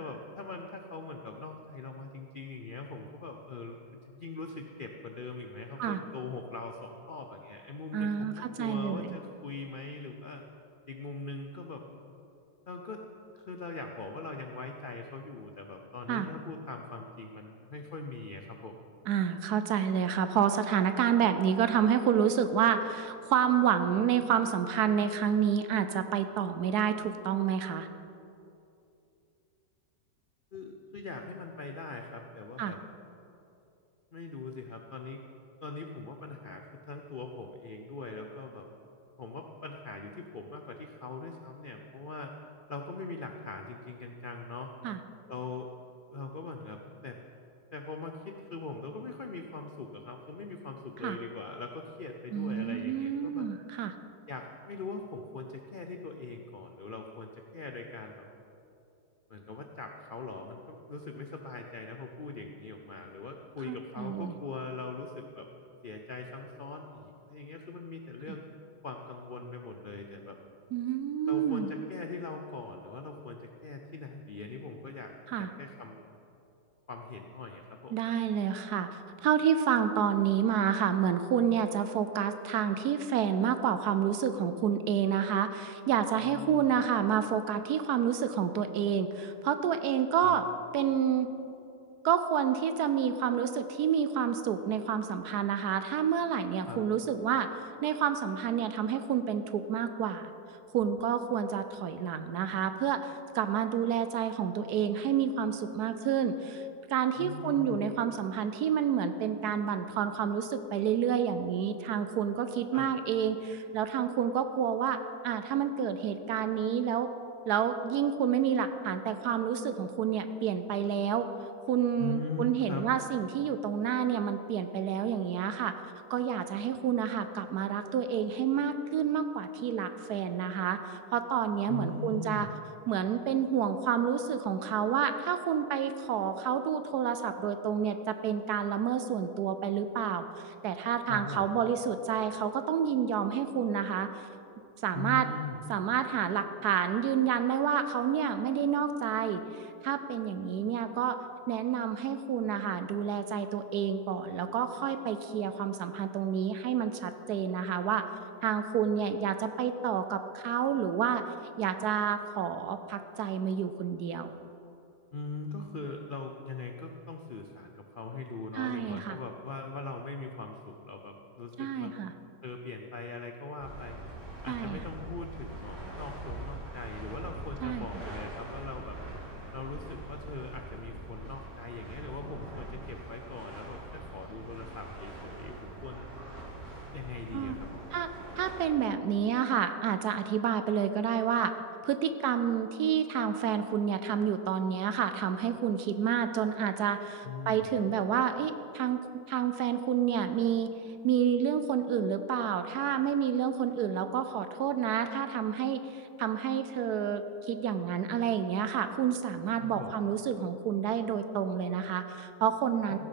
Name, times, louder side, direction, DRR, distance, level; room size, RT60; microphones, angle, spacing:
voice 1, 0.0-3.8 4.0-10.4 10.9-11.9 12.7-13.1 13.3-18.8 30.5-32.8 34.1-35.2 35.6-38.7 39.2-42.4 42.7-44.8 45.3-45.7 46.1-47.2 47.7-53.5 54.3-58.3 59.3-65.5 65.8-68.5 68.8-70.4 71.3-76.1 76.9-77.9 86.2-86.7 90.2-90.4 96.7-96.8 107.2-107.8 112.7-112.9 122.0-122.9 131.7-132.5 141.1-141.6 144.9-145.6 165.1-171.9 172.4-174.0 174.4-179.0 179.5-186.1 186.9-187.9 197.2-197.8 209.6-210.0 212.9-213.0, left 3 dB, 85° left, 4 dB, 0.4 m, -41 dB
voice 2, 7.9-9.2 16.1-16.3 19.1-27.9 32.6-32.7 44.8-45.0 51.0-51.2 52.3-53.9 63.7-64.3 70.7-71.7 75.3-75.5 77.9-90.4 90.7-91.3 92.0-97.5 97.8-100.3 100.7-106.6 106.9-115.0 115.2-117.1 117.5-121.3 121.7-125.7 126.1-132.5 132.9-144.1 144.8-145.3 145.7-149.4 149.8-151.2 151.5-158.1 158.4-161.2 161.6-164.3 168.5-169.2 171.6-172.1 174.5-174.8 177.6-177.9 187.3-187.6 187.9-188.1 188.4-191.5 191.8-200.7 201.0-213.0, right 8 dB, 70° right, 10 dB, 1.1 m, -29 dB
sound 1, 173.6-188.7, right 1 dB, 45° right, 3.1 m, -43 dB
15.0 x 6.8 x 5.8 m, 2.7 s
omnidirectional pair, 1.8 m